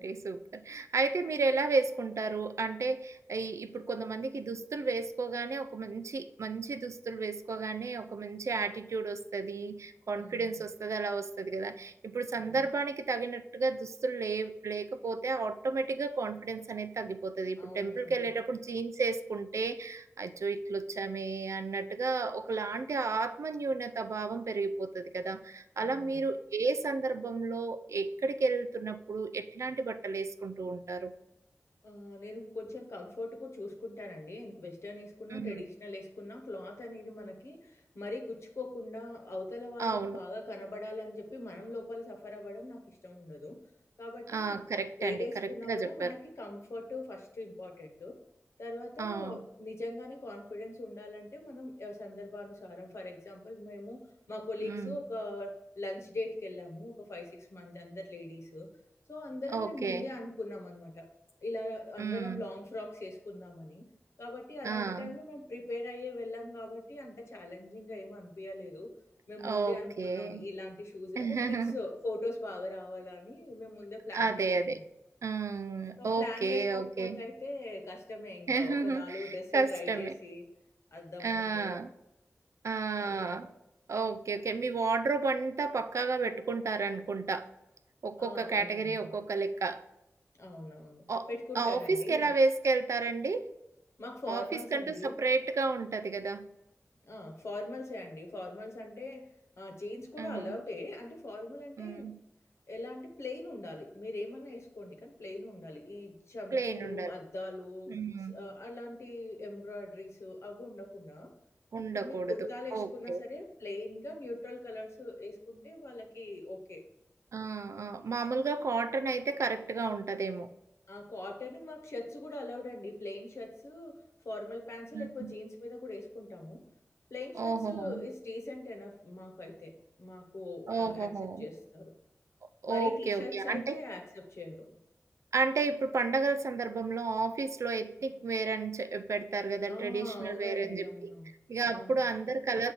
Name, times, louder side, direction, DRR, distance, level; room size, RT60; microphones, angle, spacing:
voice 1, 0.0-31.1 35.3-35.6 39.8-40.2 44.3-46.1 49.0-49.4 54.6-55.0 59.5-60.0 62.0-62.4 64.6-65.1 69.4-70.4 71.2-71.8 74.1-74.8 75.2-77.2 78.5-80.1 81.2-81.9 82.6-83.5 83.9-87.5 88.0-89.8 91.1-91.3 91.5-93.5 94.3-96.5 100.2-100.5 101.8-102.2 106.5-107.1 107.9-108.4 111.7-112.3 112.7-113.2 117.3-120.5 124.9-125.3 127.3-128.0 130.7-131.5 132.6-133.8 135.3-141.1 141.5-142.7, right 4 dB, 75° right, 10 dB, 0.4 m, -32 dB
voice 2, 17.6-18.3 25.8-26.2 31.8-43.6 44.0-44.6 45.0-48.2 48.6-58.7 59.1-61.1 61.4-63.8 64.2-68.9 69.3-74.5 76.0-80.5 80.9-81.8 82.7-83.5 88.2-89.1 90.4-92.3 94.0-95.2 97.1-99.3 99.6-102.1 102.7-107.9 108.3-111.3 111.9-116.8 120.9-126.6 127.1-129.7 130.0-131.1 131.4-131.9 132.7-134.8 139.7-141.3 141.7-142.0, left 2 dB, 65° left, 3 dB, 1.0 m, -42 dB
7.4 x 2.7 x 5.3 m, 0.88 s
wide cardioid pair, 100°, 5 cm